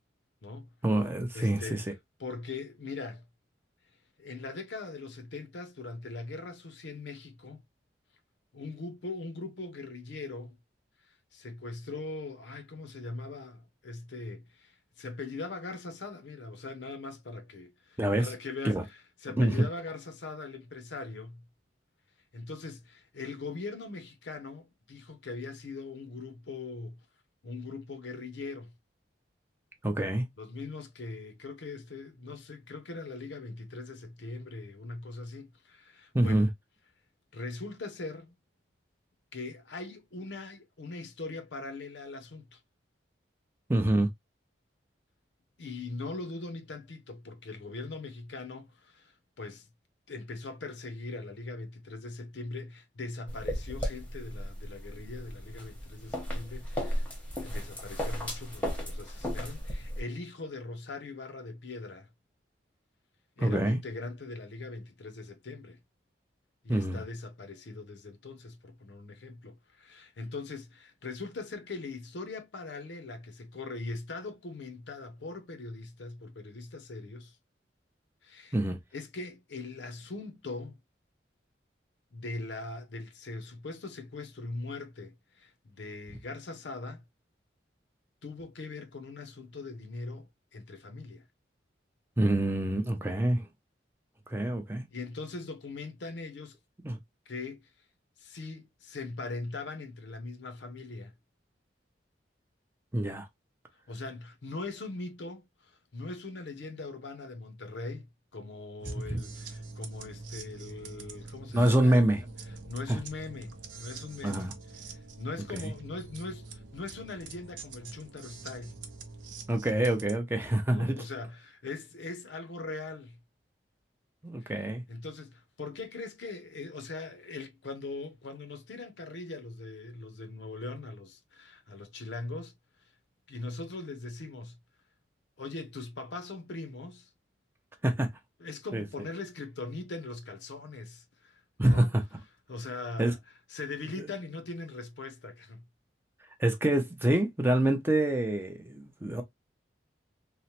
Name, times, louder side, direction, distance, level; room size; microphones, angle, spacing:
voice 1, 0.8-1.9 18.0-18.3 18.6-18.8 19.4-19.5 29.8-30.3 36.1-36.5 43.7-44.1 63.4-63.8 66.7-67.0 78.5-78.8 92.2-93.4 94.3-94.8 96.8-97.0 102.9-103.3 109.1-109.2 111.5-112.2 112.9-113.0 114.2-114.5 119.5-121.0 124.2-124.8 137.8-138.1 138.7-138.8 141.6-142.0 143.0-143.1 144.0-144.1 146.4-149.2, right 1 dB, 10° right, 0.5 m, -26 dB
voice 2, 1.3-1.9 2.2-3.2 4.2-7.6 8.5-10.6 11.3-14.7 15.0-21.4 22.3-27.0 27.4-28.7 30.4-36.5 37.3-38.3 39.3-42.6 45.6-49.7 50.1-57.0 57.4-62.1 63.4-65.8 66.6-77.3 78.2-78.6 78.9-80.8 82.1-87.0 88.2-91.2 94.9-96.5 97.3-97.6 98.2-101.1 103.9-105.5 105.9-108.1 108.3-112.1 112.7-118.8 120.7-123.2 124.4-132.5 133.3-134.6 135.4-137.1 138.4-141.9 142.5-143.2 143.5-145.6, left 3 dB, 75° left, 0.6 m, -41 dB
sound 1, 53.3-60.0, equal, 10° left, 0.8 m, -35 dB
the insects, 108.8-120.2, right 3 dB, 85° right, 0.6 m, -45 dB
3.0 x 2.1 x 2.8 m
head